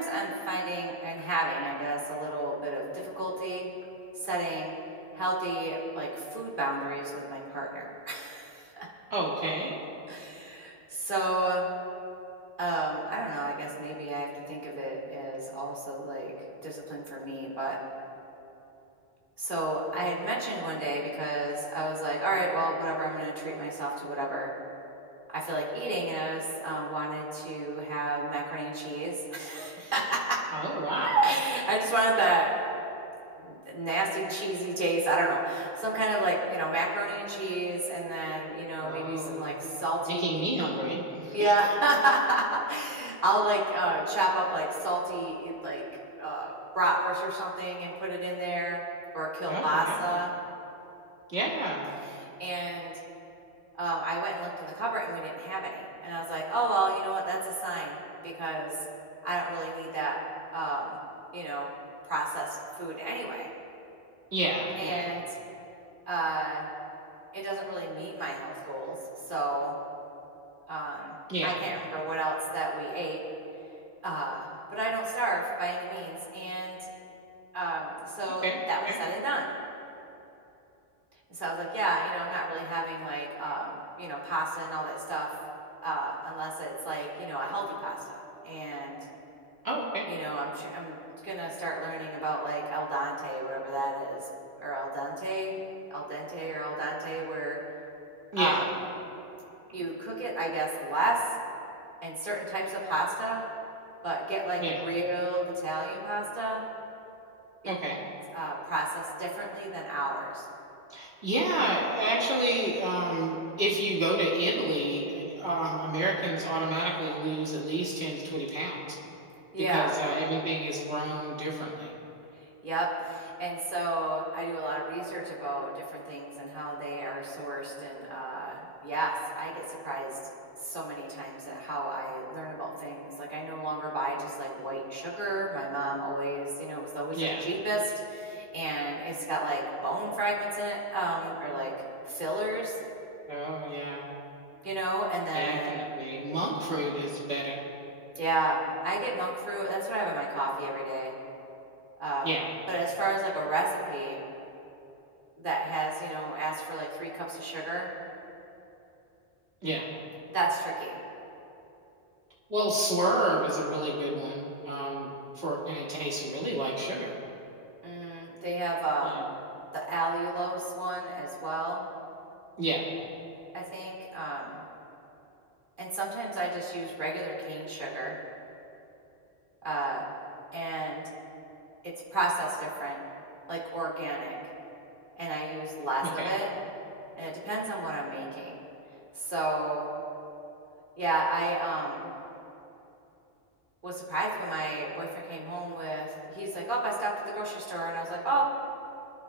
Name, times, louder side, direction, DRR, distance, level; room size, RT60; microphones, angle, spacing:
voice 1, 0.0-3.7 4.2-4.7 5.1-8.9 10.1-11.7 12.6-16.3 16.6-17.8 19.4-24.5 25.3-30.4 31.0-32.5 33.4-40.4 41.3-45.9 46.1-48.8 49.1-50.3 52.0-52.9 53.8-58.0 58.2-58.7 59.2-60.2 60.5-61.0 61.3-61.7 62.0-63.5 64.8-65.2 66.1-66.7 67.3-69.0 69.3-69.7 70.7-71.2 71.4-73.2 74.0-76.9 77.5-79.5 81.3-85.3 85.8-88.2 88.4-89.0 90.0-91.0 91.2-94.2 94.6-95.6 95.9-97.6 98.4-98.6 99.7-101.2 102.0-103.4 104.0-106.6 108.3-110.5 119.5-119.9 122.6-130.1 130.6-141.7 142.1-142.7 144.6-145.8 148.2-151.1 152.0-152.3 152.7-154.2 155.4-157.9 160.3-161.0 167.8-169.2 169.7-171.8 173.5-174.6 175.8-178.2 179.6-180.0 180.5-181.0 181.8-183.0 183.5-184.4 185.2-186.5 187.2-188.6 189.1-189.9 191.0-192.1 193.8-198.4, right 2 dB, 50° right, -5 dB, 2.3 m, -31 dB
voice 2, 9.1-9.8 30.5-31.1 38.8-39.5 40.1-41.5 49.5-50.0 51.3-51.9 64.3-65.1 71.3-71.6 78.4-78.6 78.8-79.0 89.6-90.1 98.3-98.6 104.6-104.8 107.6-108.0 110.9-119.0 119.6-121.9 137.1-137.4 143.3-144.1 145.3-147.6 152.2-152.5 159.6-159.9 162.5-167.2 169.0-169.2 172.6-172.9 186.0-186.3, right 1 dB, 75° right, -6 dB, 2.2 m, -30 dB
29.5 x 11.5 x 2.2 m, 2.9 s
omnidirectional pair, 1.1 m